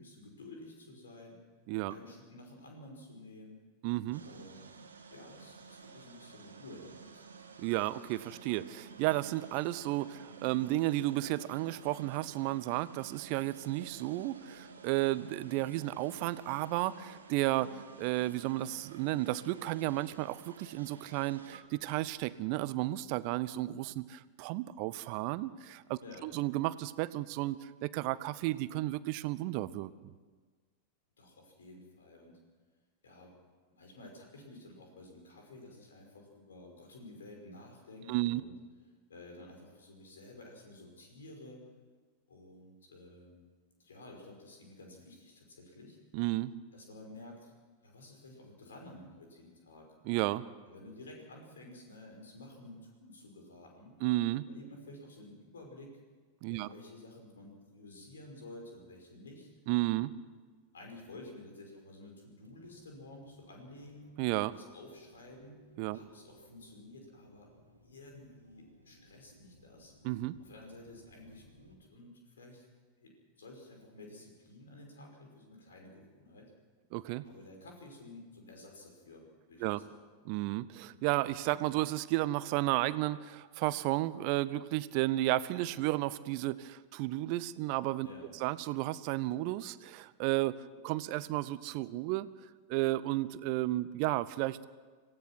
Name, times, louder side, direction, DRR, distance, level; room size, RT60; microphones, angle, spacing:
voice 1, 0.0-1.4 1.9-3.6 4.2-4.8 5.1-7.3 26.0-26.4 31.2-32.4 33.0-33.4 33.7-38.5 39.1-41.6 42.3-43.4 43.8-46.0 46.7-47.5 47.8-49.9 50.7-54.0 54.5-56.0 56.5-59.5 60.7-64.1 64.5-65.6 65.9-67.5 67.8-69.9 70.4-72.7 73.0-76.5 77.2-80.1 88.0-88.4, left 2 dB, 70° left, 2 dB, 5.6 m, -52 dB
voice 2, 3.8-4.2 7.6-30.1 38.1-38.4 46.1-46.5 50.1-50.5 54.0-54.4 56.4-56.7 59.7-60.1 64.2-64.5 65.8-66.0 70.0-70.4 76.9-77.2 79.6-79.8 80.2-88.1 88.4-90.6 90.8-92.3 92.7-94.7, right 17 dB, 45° right, 17 dB, 0.8 m, -33 dB
sound 1, 4.1-23.2, right 5 dB, 70° right, 1.9 m, -53 dB
sound 2, 62.4-71.8, equal, 85° right, 2.2 m, -62 dB
26.5 x 17.0 x 6.1 m, 1.5 s
figure-of-eight pair, 90°, 0 cm